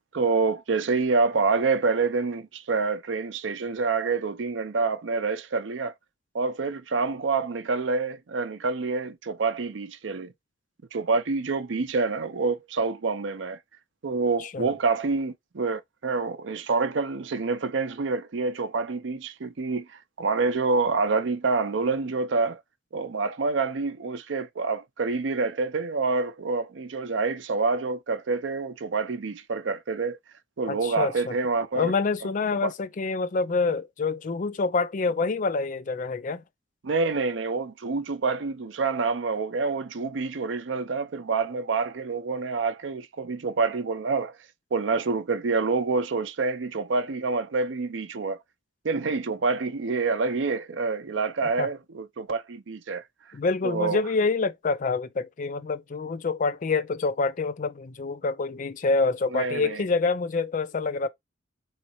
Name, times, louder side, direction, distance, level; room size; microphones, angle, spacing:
voice 1, 0.1-5.9 6.3-10.3 10.9-13.6 14.0-19.9 20.2-22.6 22.9-30.2 30.6-31.9 32.2-32.7 36.8-44.3 44.7-48.4 48.8-53.0 53.6-54.1 59.3-59.9, right 4 dB, 70° right, 0.5 m, -27 dB
voice 2, 30.7-31.4 31.8-36.4 51.6-51.7 53.3-61.1, left 4 dB, 40° left, 0.4 m, -27 dB
3.9 x 3.2 x 2.9 m
head